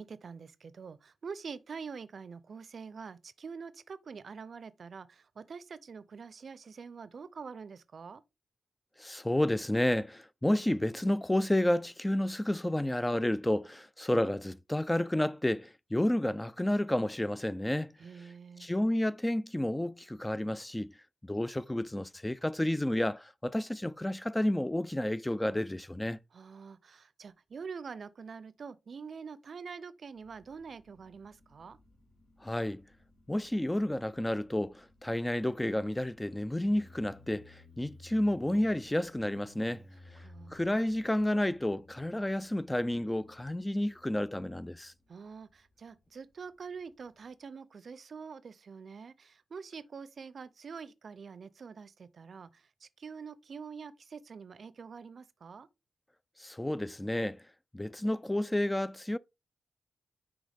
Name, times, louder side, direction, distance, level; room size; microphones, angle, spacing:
voice 1, 0.0-8.2 18.0-18.7 26.3-31.8 40.2-40.6 45.1-55.7, right 5 dB, 60° right, 0.5 m, -45 dB
voice 2, 9.0-17.9 18.6-21.0 21.2-26.2 32.4-32.8 33.3-39.8 40.5-44.9 56.4-57.4 57.7-59.2, left 1 dB, 10° left, 0.3 m, -31 dB
Motorcycle, 30.1-47.3, left 2 dB, 80° left, 2.8 m, -59 dB
6.3 x 4.6 x 3.4 m
cardioid pair, 65°, 0 cm